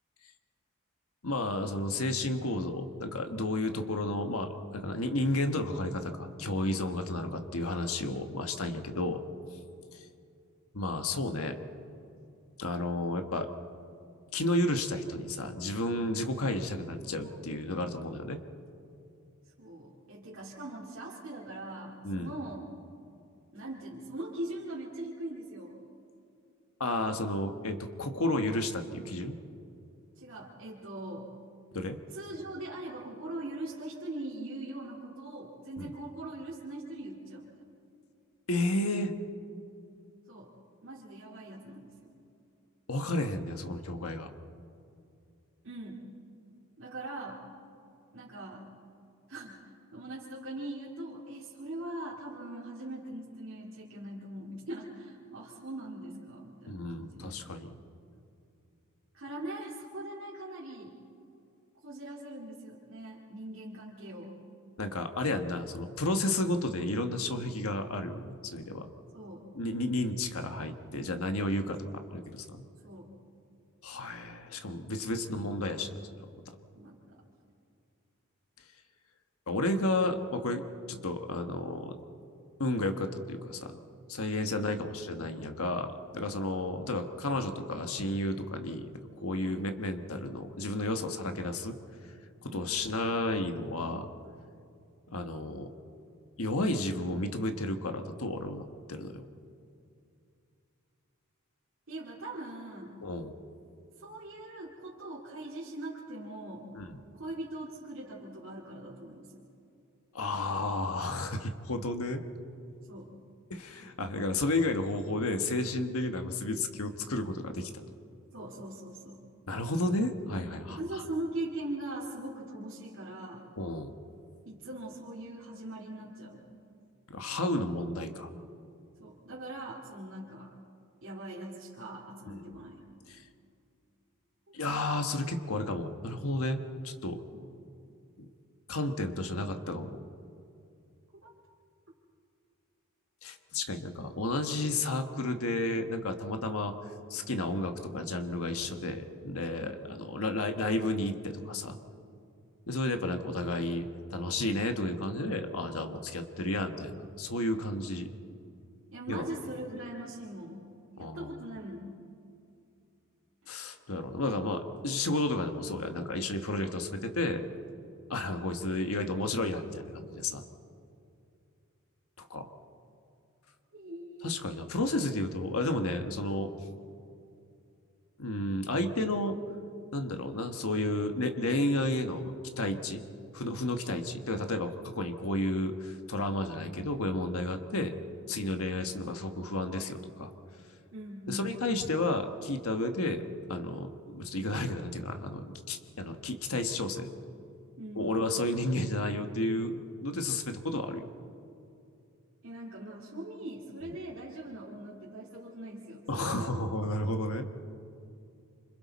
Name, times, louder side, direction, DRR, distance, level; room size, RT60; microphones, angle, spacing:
voice 1, 1.2-9.2 9.9-10.0 10.7-11.6 12.6-13.5 14.3-18.4 22.0-22.4 26.8-29.4 31.7-32.0 35.8-35.9 38.5-39.1 42.9-44.3 56.7-57.8 64.8-68.9 69.5-72.6 73.8-75.9 79.5-80.6 80.9-82.0 82.6-83.8 84.1-91.8 92.4-94.1 95.1-95.7 96.4-99.2 103.0-103.3 106.7-107.0 110.1-112.2 113.5-117.7 119.5-121.0 123.6-123.9 127.1-128.3 132.3-132.4 133.1-133.2 134.5-137.2 138.2-138.3 138.7-140.0 143.2-151.8 152.7-158.1 159.1-159.2 161.0-161.4 163.5-167.5 168.1-170.4 172.2-172.5 174.2-176.5 178.2-179.4 179.9-183.0 183.3-188.0 188.3-190.3 191.3-197.1 197.9-201.1 206.1-207.5, left 2 dB, 80° left, 6 dB, 1.3 m, -32 dB
voice 2, 17.1-17.5 19.5-22.7 23.5-25.8 30.2-31.3 32.1-37.5 40.3-40.5 40.8-42.1 45.6-46.0 46.8-47.4 48.1-48.7 49.3-49.6 49.9-57.4 59.1-61.0 61.8-64.3 69.1-69.4 72.8-73.1 75.0-75.9 76.7-77.2 84.5-84.8 89.4-89.7 92.5-92.7 101.9-103.0 104.0-106.7 107.1-109.4 112.9-113.1 118.3-119.2 120.7-123.5 124.5-126.4 129.0-130.5 131.0-132.8 134.5-134.6 137.3-137.5 141.1-141.3 149.6-149.7 158.9-160.7 161.0-161.9 173.7-174.3 190.9-191.5 197.8-198.1 202.4-206.6, right 1 dB, 60° right, -6 dB, 2.6 m, -41 dB
29.0 x 26.5 x 4.2 m, 2.6 s
head